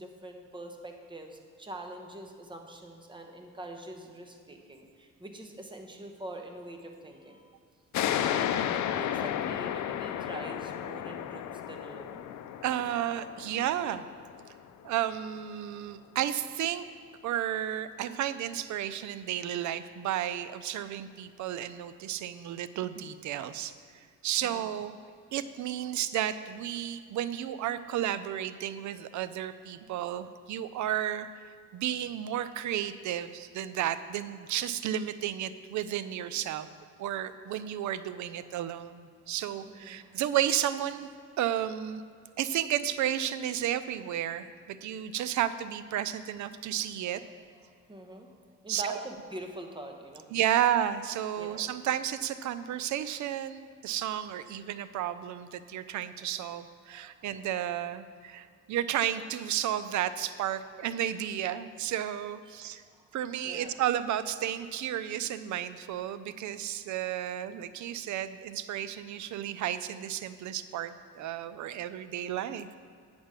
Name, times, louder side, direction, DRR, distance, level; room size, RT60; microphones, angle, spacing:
voice 1, 0.0-7.4 8.1-12.4 24.5-24.7 29.8-29.9 39.6-40.1 47.9-48.3 48.6-50.3 51.4-51.6 56.9-57.3 58.3-58.5 62.5-63.1 63.4-63.7, right 1 dB, 15° right, 3 dB, 1.1 m, -44 dB
sound 1, 7.9-15.1, left 10 dB, 70° left, 0.5 m, -33 dB
voice 2, 12.6-14.1 14.8-16.8 17.2-23.7 24.2-25.0 25.3-31.3 31.7-36.7 37.0-41.1 41.4-42.0 42.4-47.2 48.7-49.0 50.3-62.8 63.1-72.7, right 11 dB, 70° right, 13 dB, 0.6 m, -32 dB
9.0 x 5.2 x 6.7 m, 2.2 s
cardioid pair, 90°, 30 cm